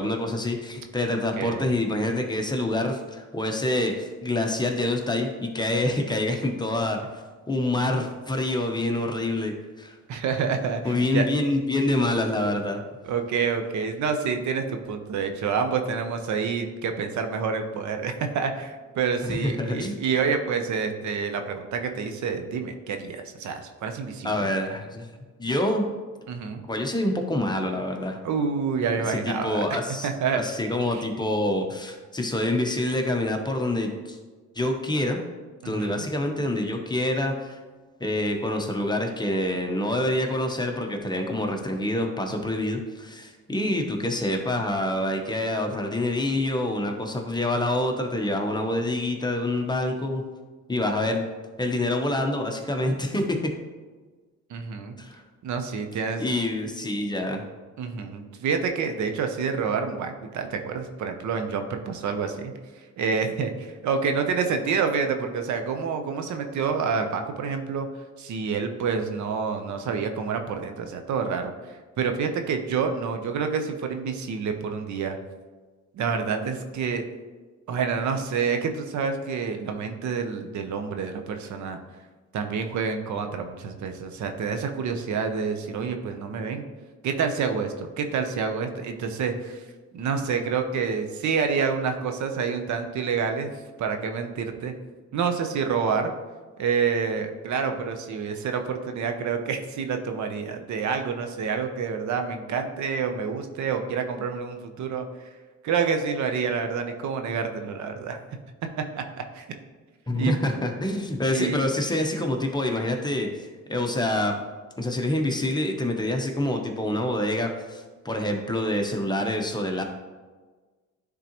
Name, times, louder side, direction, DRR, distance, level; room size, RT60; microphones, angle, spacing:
voice 1, 0.0-7.0 7.5-9.9 10.8-12.8 19.2-20.0 24.2-25.1 25.4-25.9 26.6-28.2 29.1-34.2 34.5-35.2 35.6-37.6 38.0-50.2 50.7-51.2 51.6-53.5 55.0-55.2 56.2-57.4 110.1-114.4 114.8-119.8, left 1 dB, 15° left, 3 dB, 0.9 m, -26 dB
voice 2, 1.4-1.7 10.1-11.3 13.0-24.5 26.3-26.6 28.2-29.8 30.0-30.4 30.9-31.0 35.6-36.1 54.5-54.9 55.4-56.2 57.8-62.5 63.0-67.9 68.2-75.2 75.9-77.0 77.7-81.8 82.3-86.6 87.0-89.6 89.9-93.5 93.8-94.7 95.1-96.1 96.6-105.3 105.6-108.2 109.0-109.4 110.2-110.6 111.3-111.6, right 5 dB, 70° right, 6 dB, 0.8 m, -28 dB
10.0 x 3.8 x 3.0 m, 1.3 s
cardioid pair, 90°, 30 cm